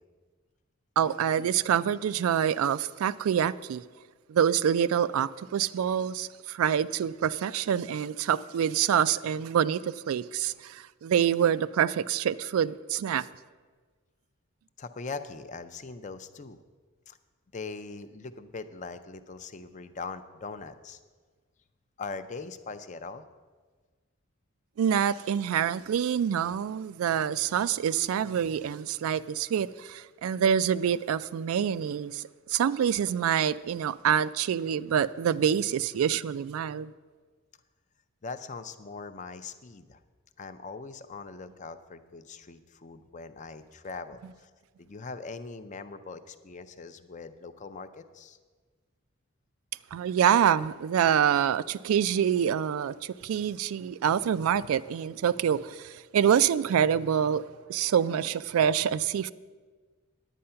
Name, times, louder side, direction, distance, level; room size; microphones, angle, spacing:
voice 1, 1.0-3.8 4.3-13.3 24.8-36.9 49.9-57.4 57.7-59.3, right 8 dB, 80° right, 0.3 m, -26 dB
voice 2, 14.8-16.6 17.1-17.2 17.5-21.0 22.0-23.2 38.2-40.0 40.4-44.5 44.8-48.4, left 4 dB, 35° left, 0.4 m, -41 dB
10.0 x 8.6 x 5.6 m
head